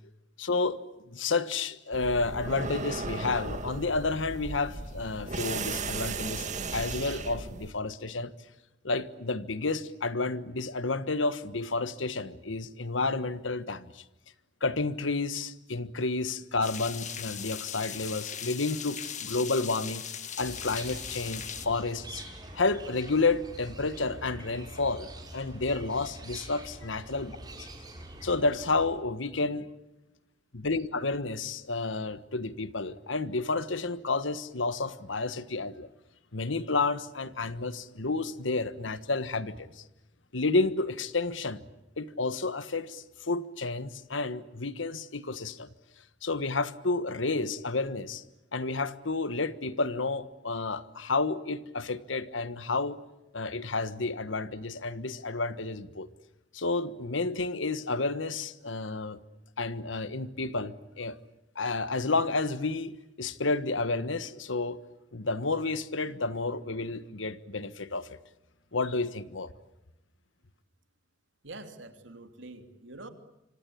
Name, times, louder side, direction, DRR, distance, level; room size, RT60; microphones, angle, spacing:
voice 1, 0.4-0.8 1.1-6.5 6.7-8.3 8.8-14.0 14.6-20.0 20.4-22.3 22.5-27.7 28.2-29.7 30.5-35.9 36.3-39.8 40.3-41.6 42.0-45.7 46.2-48.2 48.5-53.0 53.3-56.1 56.5-59.2 59.6-61.2 61.5-64.8 65.1-68.2 68.7-69.5, left 3 dB, 90° left, 13 dB, 1.5 m, -31 dB
sound 1, 1.9-7.7, right 3 dB, 40° right, 2.1 m, -36 dB
sound 2, 16.6-21.7, left 9 dB, 40° left, 1.7 m, -39 dB
sound 3, 20.4-28.9, right 1 dB, 20° right, 6.7 m, -45 dB
voice 2, 71.4-73.1, right 2 dB, 75° right, 7 dB, 3.0 m, -45 dB
26.5 x 25.5 x 8.6 m, 0.95 s
head